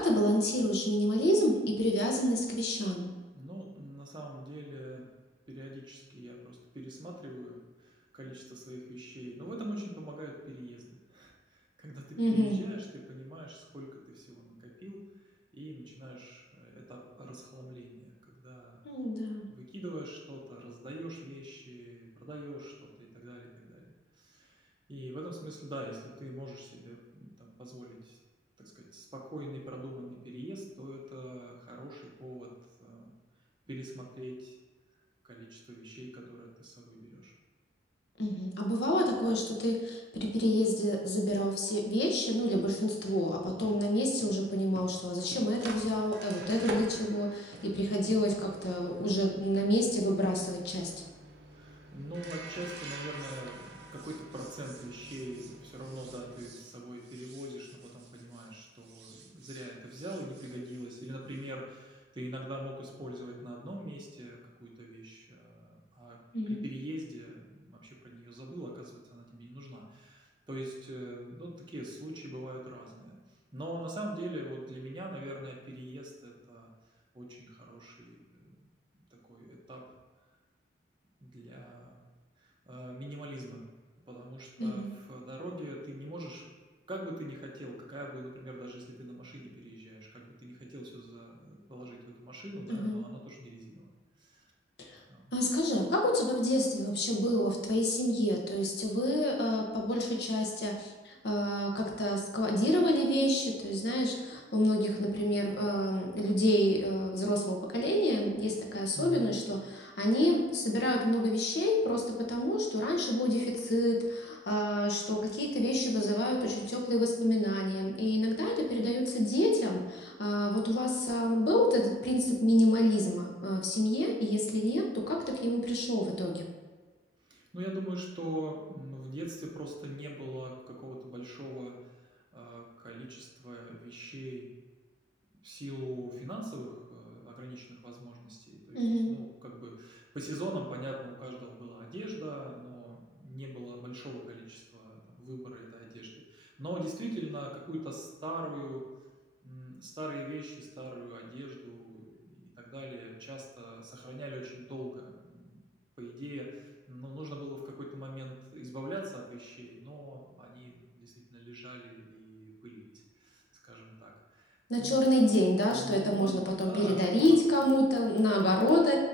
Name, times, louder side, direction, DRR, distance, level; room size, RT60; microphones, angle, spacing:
voice 1, 0.0-3.1 12.2-12.6 18.8-19.4 38.2-50.9 66.3-66.7 84.6-84.9 92.7-93.0 94.8-95.0 95.3-126.5 138.7-139.2 164.7-168.9, equal, 65° left, 1 dB, 0.8 m, -28 dB
voice 2, 3.3-5.1 5.5-15.0 15.5-18.8 19.5-22.7 23.0-23.9 24.2-28.2 28.6-32.5 32.8-33.1 33.7-34.6 35.2-37.3 51.5-66.2 66.5-73.2 73.5-76.7 77.1-78.7 79.3-79.9 81.2-82.0 82.4-83.6 84.1-86.5 86.9-93.9 94.2-94.4 95.1-95.3 109.0-109.4 127.3-134.5 135.4-138.8 139.1-148.8 149.4-155.6 156.0-165.0 165.7-167.4, right 1 dB, 25° right, -1 dB, 0.7 m, -43 dB
sound 1, 42.3-58.5 58.8-61.4, right 2 dB, 65° right, 0.5 m, -47 dB
7.4 x 2.7 x 2.6 m, 1.3 s
head